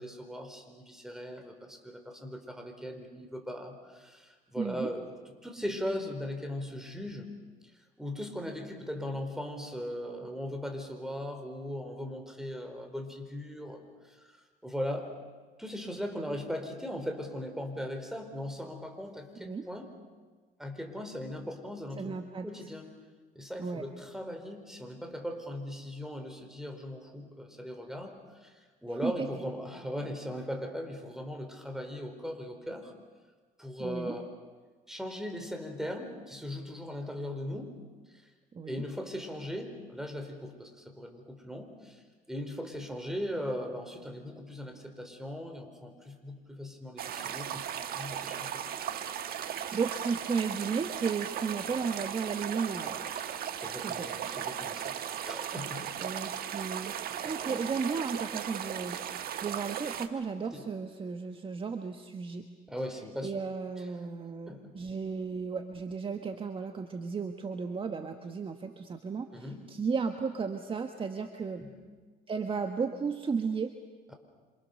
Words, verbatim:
décevoir s'il vit ses rêves parce que la personne veut le faire avec elle, mais lui il veut pas. Mmh Voilà, mh. heu, tou toutes ces choses dans lesquelles on se juge ou tout ce qu'on a vécu peut-être dans l'enfance, heu, où on veut pas décevoir, où on veut montrer, heu, bonne figure. Voilà, toutes ces choses-là qu'on n'arrive pas à quitter en fait parce qu'on n'est pas en paix avec ça, mais on s'en rend pas compte à quel Oui. point à quel point ça a une importance dans Ça a notre un impact. quotidien et ça, il faut le Ouais. travailler si on n'est pas capable de prendre une décision et de se dire: «Je m'en fous, heu, ça les regarde» ou alors il faut Ouais. vraiment ouais, si on n'est pas capable, il faut vraiment le travailler au corps et au cœur pour, heu, Oui. changer les scènes internes qui se jouent toujours à l'intérieur de nous et une Oui. fois que c'est changé, là je la fais courte parce que ça pourrait être beaucoup plus long et une fois que c'est changé, heu, bah, ensuite on est beaucoup plus dans l'acceptation et on prend plus beaucoup plus facilement les décisions qu'on pouvait prendre dans le passé. Donc en résumé, c'est ce qu'on appelle, on va dire, l'alignement alors? C'est exactement ça, Peut-être? c'est exactement ça. OK. OK, j'aime bien, hein, ta façon de de voir les choses. Franchement, j'adore Et ce ce je ce genre de sujet Ah ouais, c'est une et passion. heu, j'ai ouais, j'ai déjà eu quelqu'un, voilà, comme je te disais autour de moi, bah, ma cousine, en fait, tout simplement, Mmh mh. qui est un peu comme ça. C'est-à-dire qu'elle va beaucoup s'oublier Ah.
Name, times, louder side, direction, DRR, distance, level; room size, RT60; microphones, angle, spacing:
voice 1, 0.0-7.3 8.0-14.4 14.6-15.1 15.6-19.9 20.6-22.2 22.4-22.9 23.3-28.5 28.8-32.9 33.6-34.3 34.9-37.8 38.1-38.2 38.7-42.0 42.3-47.7 47.9-48.6 53.5-55.0 55.2-56.0 57.5-57.6 60.5-60.7 62.7-63.4 64.5-64.8 69.3-69.6 71.6-71.8, equal, 5° right, 4 dB, 4.6 m, -39 dB
voice 2, 4.6-4.9 19.4-19.6 22.0-22.5 23.6-23.8 29.0-29.3 33.8-34.1 38.5-38.8 49.7-53.0 53.8-54.1 56.0-56.9 57.2-62.5 63.2-71.6 72.3-73.7, right 5 dB, 30° right, 6 dB, 1.5 m, -34 dB
sound 1, 47.0-60.1, right 9 dB, 60° right, 1.6 m, -37 dB
27.5 x 27.5 x 6.8 m, 1.4 s
cardioid pair, 110°, 17 cm